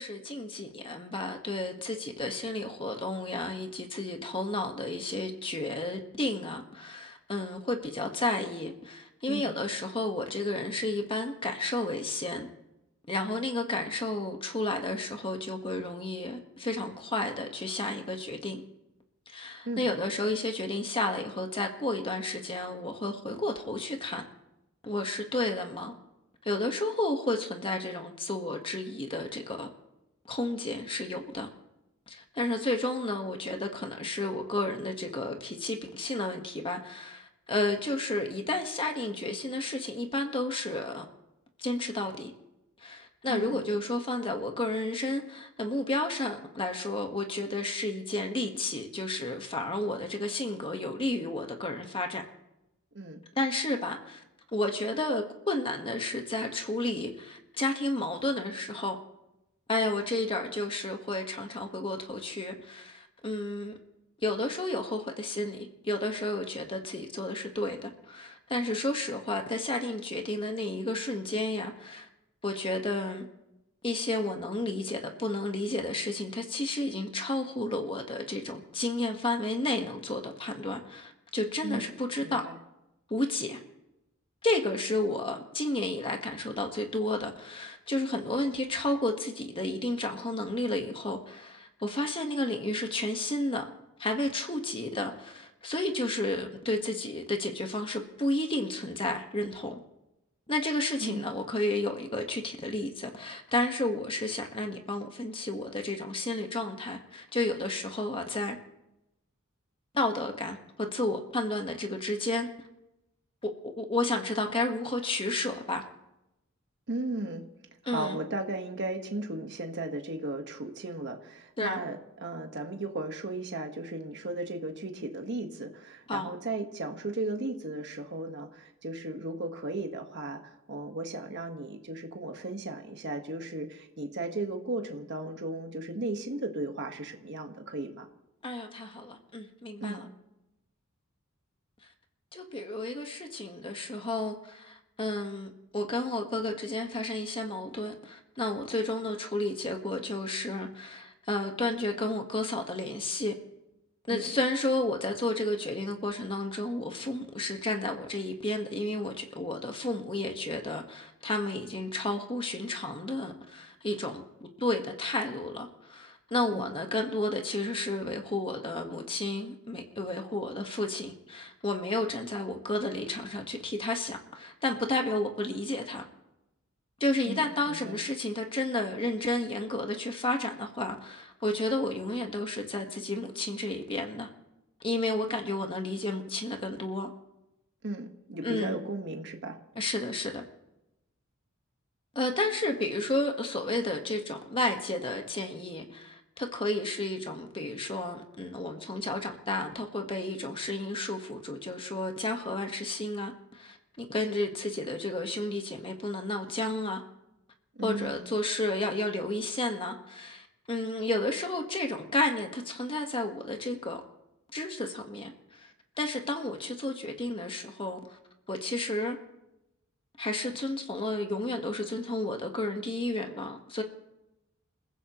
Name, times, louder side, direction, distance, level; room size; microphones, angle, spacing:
voice 1, 0.0-12.5 13.1-18.6 19.3-24.2 24.8-25.9 26.4-29.7 30.3-31.5 32.1-41.0 41.6-42.3 42.8-52.2 53.4-54.2 54.5-59.0 59.7-63.7 64.2-72.1 72.4-73.2 73.8-82.5 83.1-83.6 84.4-93.6 94.0-99.8 100.5-108.6 109.9-112.5 113.4-115.8 117.9-118.2 121.6-121.8 126.1-126.3 138.4-140.1 142.3-153.3 154.1-164.2 164.6-176.0 177.0-184.3 184.8-187.1 188.4-188.8 189.7-190.4 192.1-207.0 207.8-214.0 214.5-218.2 218.5-219.2 220.2-223.8, left 2 dB, 25° left, 1.4 m, -32 dB
voice 2, 43.3-43.7 52.9-53.2 81.6-81.9 82.2-82.5 101.0-101.3 116.9-117.4 117.8-138.1 139.8-140.1 154.1-154.3 166.5-166.7 177.3-177.9 187.8-189.6 207.7-208.3, right 2 dB, 55° right, 1.5 m, -36 dB
29.0 x 15.5 x 3.1 m
head